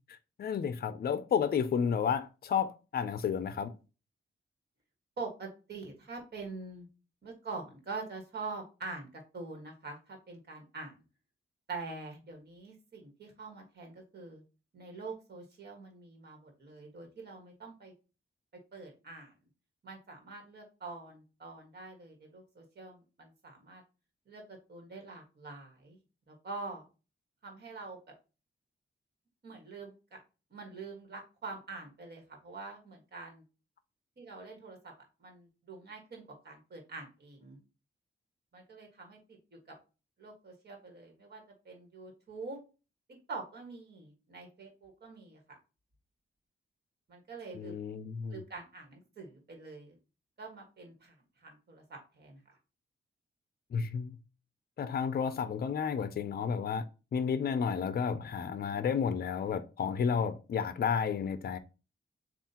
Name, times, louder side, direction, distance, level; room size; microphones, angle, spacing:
voice 1, 0.4-3.7 47.5-48.4 53.7-54.2 54.8-56.8 57.1-61.6, left 7 dB, 50° left, 0.5 m, -31 dB
voice 2, 5.2-6.9 7.2-11.0 11.7-14.4 14.7-17.9 18.7-19.3 19.8-23.8 24.3-26.0 26.3-26.8 27.4-28.1 29.4-30.2 30.5-33.4 34.2-34.9 35.2-37.6 38.5-39.8 40.2-42.6 43.1-45.6 47.1-47.8 48.3-50.0 50.4-52.6, right 3 dB, 50° right, 1.6 m, -45 dB
7.2 x 2.4 x 2.9 m
wide cardioid pair, 175°, 21 cm